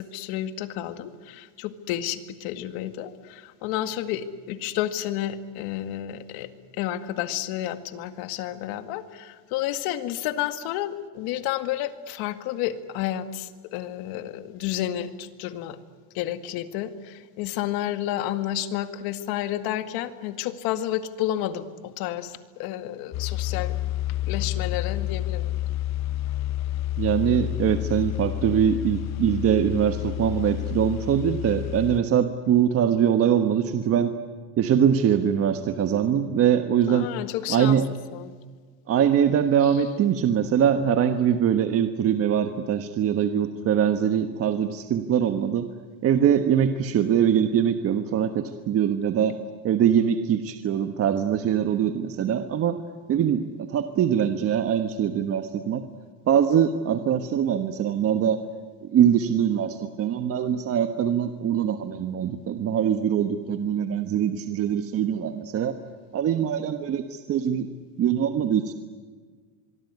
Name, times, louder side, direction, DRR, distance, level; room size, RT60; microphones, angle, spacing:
voice 1, 0.0-6.5 6.8-15.8 16.1-23.8 24.3-25.5 36.9-37.8 38.1-38.4, left 12 dB, 70° left, 10 dB, 2.1 m, -31 dB
sound 1, 23.1-32.0, left 14 dB, 45° left, 1.1 m, -29 dB
voice 2, 27.0-34.1 34.6-37.1 37.5-37.8 38.9-45.7 46.0-49.4 49.6-52.8 53.1-55.8 56.3-58.4 58.8-65.7 66.1-67.7 68.0-68.7, right 9 dB, 40° right, 8 dB, 1.3 m, -23 dB
25.5 x 23.0 x 9.5 m, 1.5 s
cardioid pair, 150°, 38 cm